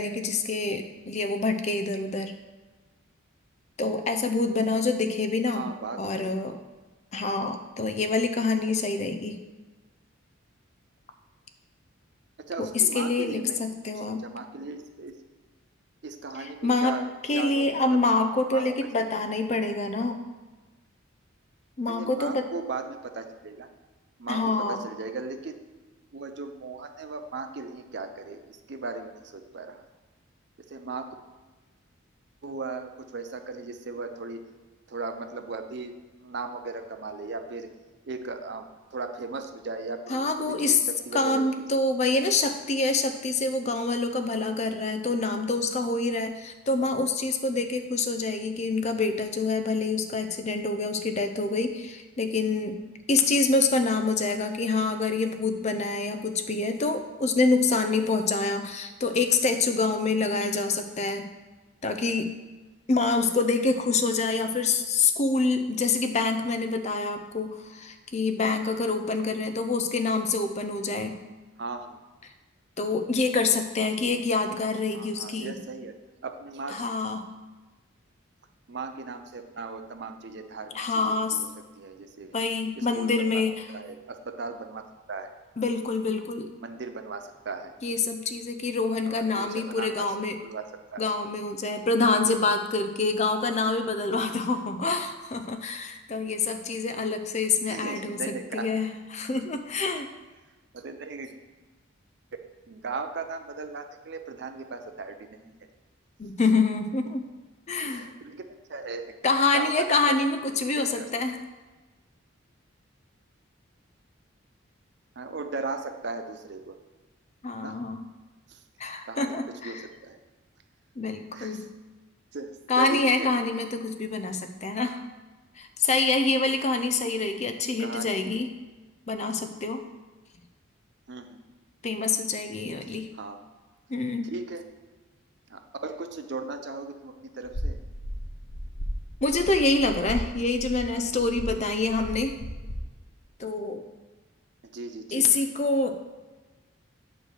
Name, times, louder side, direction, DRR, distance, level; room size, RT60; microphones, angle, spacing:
voice 1, 0.0-2.3 3.8-5.7 6.0-6.6 7.1-9.4 12.6-14.2 16.4-17.0 17.2-20.2 21.8-22.4 24.3-24.8 40.1-40.8 41.1-52.8 53.1-61.3 61.8-62.3 62.9-71.2 72.8-75.6 76.7-77.2 80.7-81.4 82.3-83.6 85.6-86.5 87.8-90.4 91.0-100.1 106.2-107.2 107.7-108.1 109.2-111.4 117.4-118.0 118.8-119.8 121.0-121.6 122.7-125.0 125.6-128.5 129.1-129.8 131.8-133.1 133.9-134.3 139.2-142.4 143.4-143.8 145.1-146.0, left 3 dB, 35° left, 8 dB, 0.5 m, -26 dB
voice 2, 5.5-6.4 12.4-13.6 14.1-15.2 16.0-18.0 18.5-18.7 21.9-23.7 24.2-25.6 26.1-29.8 30.6-31.2 32.4-34.4 34.9-35.9 36.2-37.7 38.0-38.7 38.9-41.8 71.6-72.0 74.9-75.9 76.2-76.9 78.7-81.5 81.8-82.4 82.7-83.4 83.7-84.8 85.1-85.3 86.6-87.7 89.1-90.1 90.4-90.6 90.9-91.0 94.1-94.3 97.7-98.7 100.7-101.4 102.7-105.5 107.8-108.4 108.7-109.0 109.5-110.2 110.5-111.1 115.2-116.8 117.6-117.8 118.5-118.6 119.0-120.2 121.3-121.7 122.3-123.3 127.8-128.2 131.1-131.4 132.9-133.4 134.3-134.6 135.5-137.8 144.6-145.3, right 3 dB, 55° right, 7 dB, 0.6 m, -37 dB
sound 1, 137.4-142.8, equal, 65° left, 1.1 m, -35 dB
8.9 x 3.1 x 6.5 m, 1.2 s
head